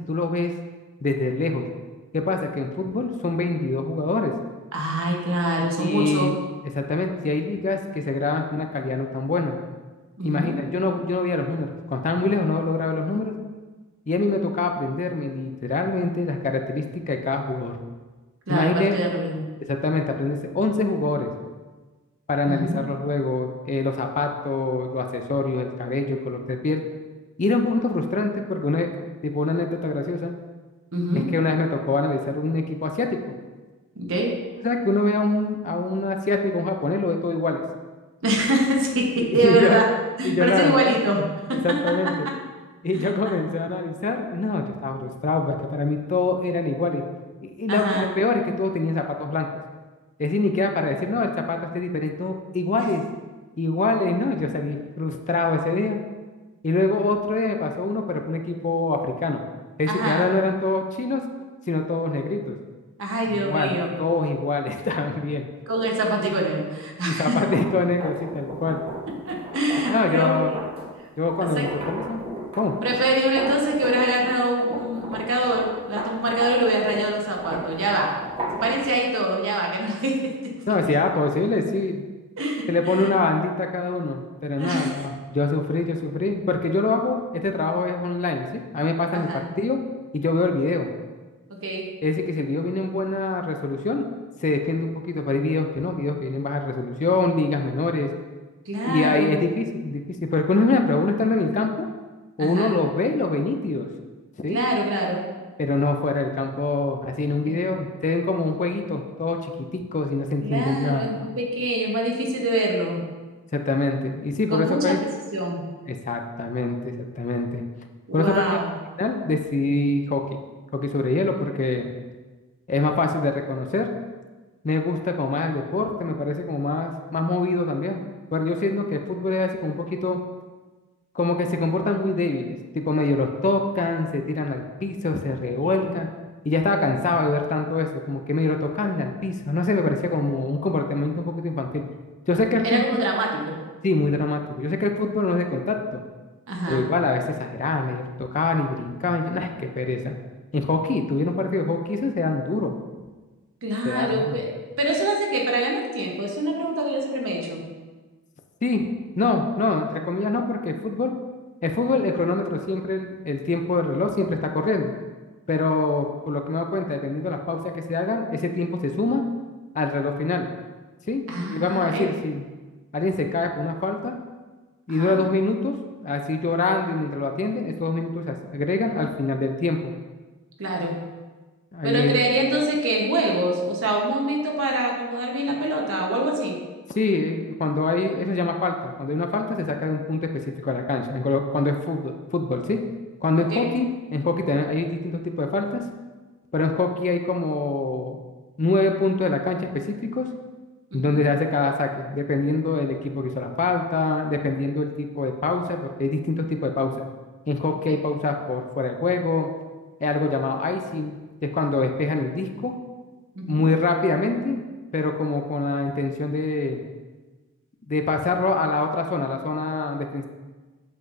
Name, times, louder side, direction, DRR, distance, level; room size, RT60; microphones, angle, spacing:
voice 1, 0.1-0.5 1.0-1.6 2.1-4.4 5.8-6.4 6.7-9.6 10.2-13.3 14.1-17.8 18.5-19.0 19.6-21.3 22.3-26.8 27.4-29.0 29.2-30.3 31.1-33.3 34.6-37.6 39.4-39.8 40.2-41.0 41.6-42.1 42.8-47.0 47.4-49.5 50.2-53.0 53.6-56.0 56.6-59.4 59.8-61.2 61.7-62.6 63.3-65.5 67.0-68.8 69.9-70.5 71.2-72.2 72.6-72.7 80.7-82.0 82.7-89.8 90.1-90.9 92.0-94.1 94.4-98.1 98.8-101.9 102.4-103.9 104.4-104.6 105.6-111.1 113.5-115.0 115.9-117.6 118.1-118.4 119.0-120.4 120.7-121.9 122.7-123.9 124.6-128.0 128.3-130.2 131.1-136.1 136.4-141.8 142.3-142.8 143.8-146.0 146.7-150.1 150.5-152.7 153.8-154.3 158.6-158.9 159.2-161.1 161.6-164.9 165.5-169.2 169.7-170.5 171.1-172.4 172.9-174.1 174.9-175.7 176.0-179.9 181.7-182.2 187.0-192.8 193.2-195.8 196.5-198.2 198.6-200.3 200.9-206.9 207.5-209.5 210.0-211.2 211.4-212.7 213.5-214.6 214.9-216.8 217.9-220.3, left 3 dB, 35° left, 6 dB, 0.4 m, -24 dB
voice 2, 4.7-6.3 10.2-10.6 18.5-19.4 22.5-22.8 30.9-31.3 34.0-34.3 38.2-39.8 40.2-41.2 41.5-41.6 42.9-43.4 47.7-48.1 52.8-52.9 59.9-60.3 63.0-63.9 65.7-67.3 69.2-70.6 71.5-71.6 72.8-78.1 78.6-80.3 80.8-80.9 82.4-83.1 84.6-85.0 89.1-89.4 91.6-91.8 98.7-99.4 102.4-102.8 104.5-105.3 107.5-107.6 110.4-113.0 114.5-115.1 115.3-115.6 118.1-118.7 135.6-135.9 142.6-143.5 146.5-146.9 153.6-154.4 154.8-157.6 171.3-172.0 174.9-175.2 180.6-181.0 181.8-186.6 193.5-193.7 200.9-201.3 207.9-208.0 213.3-213.7, right 1 dB, 65° right, 1 dB, 1.1 m, -24 dB
sound 1, 67.4-74.4 74.7-78.9, right 1 dB, 25° right, 1.1 m, -34 dB
7.7 x 5.8 x 2.6 m, 1.3 s
head